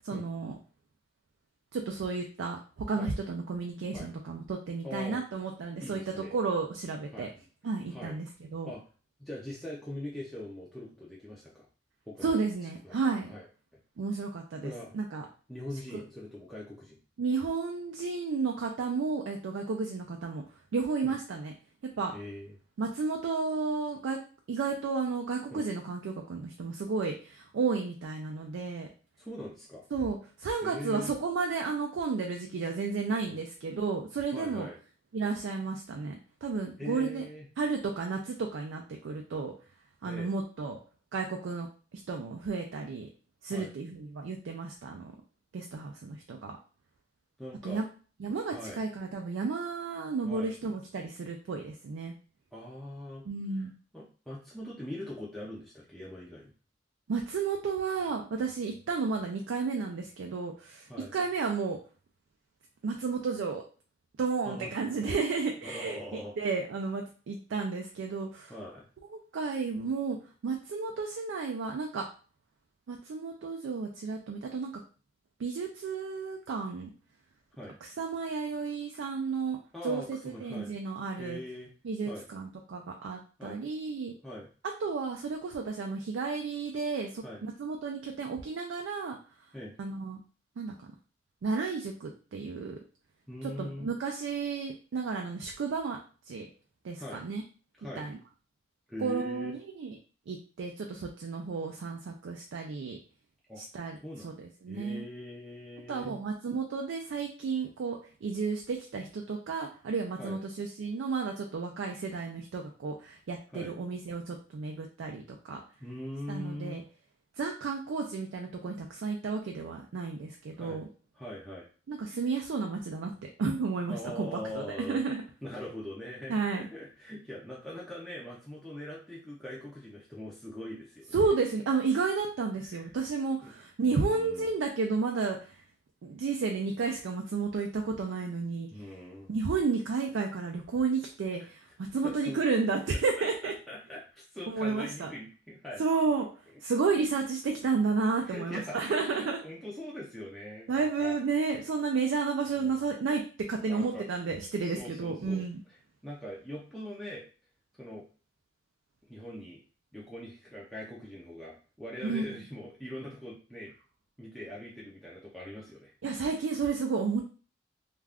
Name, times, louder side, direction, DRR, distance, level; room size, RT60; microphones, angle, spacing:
voice 1, 0.1-0.6 1.7-7.3 7.6-8.7 12.2-13.3 14.0-15.2 15.9-16.0 17.2-20.4 20.7-21.5 22.0-22.1 22.8-24.2 24.5-28.9 29.9-34.7 35.1-37.3 37.6-39.5 40.0-40.8 41.1-41.7 42.1-43.1 43.4-45.1 45.5-46.6 47.6-47.9 48.2-52.1 53.3-53.7 57.1-61.8 62.8-63.6 64.2-68.5 69.1-70.2 70.4-72.1 72.9-74.7 75.4-76.9 77.8-79.6 79.8-81.4 81.8-84.1 84.8-89.2 89.8-90.2 90.6-90.7 91.4-92.8 93.4-96.0 96.3-96.5 96.8-97.4 98.0-98.2 99.0-100.0 100.3-103.0 103.6-104.0 104.2-105.1 105.9-115.6 116.3-116.8 117.4-120.9 121.9-125.2 126.3-126.7 131.1-135.6 136.0-138.7 139.3-143.5 144.5-145.1 145.8-146.3 146.6-149.4 150.7-153.2 153.5-155.6 162.0-162.4 166.0-167.2, right 4 dB, 85° right, 2 dB, 0.4 m, -32 dB
voice 2, 4.8-5.2 5.8-6.4 7.1-7.3 7.9-8.2 8.6-8.8 9.2-11.7 12.1-12.4 12.8-13.0 13.3-13.5 14.6-14.9 15.5-17.0 21.0-21.2 22.1-22.5 25.5-25.6 29.2-29.8 30.6-31.1 33.3-33.4 34.3-34.8 36.8-37.5 40.0-40.3 43.5-43.7 47.4-47.8 48.5-48.8 50.2-50.5 52.5-53.2 53.6-53.7 53.9-56.5 60.9-61.1 64.4-64.7 65.0-65.2 65.6-66.4 68.5-68.9 77.6-77.8 79.7-80.7 81.2-81.7 82.0-82.3 83.4-83.6 84.2-84.5 87.2-87.4 89.5-89.7 93.3-93.9 97.0-97.2 97.8-98.1 98.9-99.5 103.5-103.6 104.0-104.3 104.7-106.2 110.2-110.4 113.5-113.7 115.8-116.8 120.6-120.8 121.1-121.7 123.9-125.0 125.4-131.3 132.6-132.9 133.4-133.5 133.9-134.5 138.7-139.4 141.4-142.4 143.2-145.8 148.2-151.2 152.5-152.8 153.7-154.1 154.6-155.5 156.0-157.3 157.8-158.0 159.0-159.6 159.9-163.7 164.2-165.9, left 1 dB, ahead, -6 dB, 0.4 m, -42 dB
2.4 x 2.2 x 3.4 m, 0.39 s
head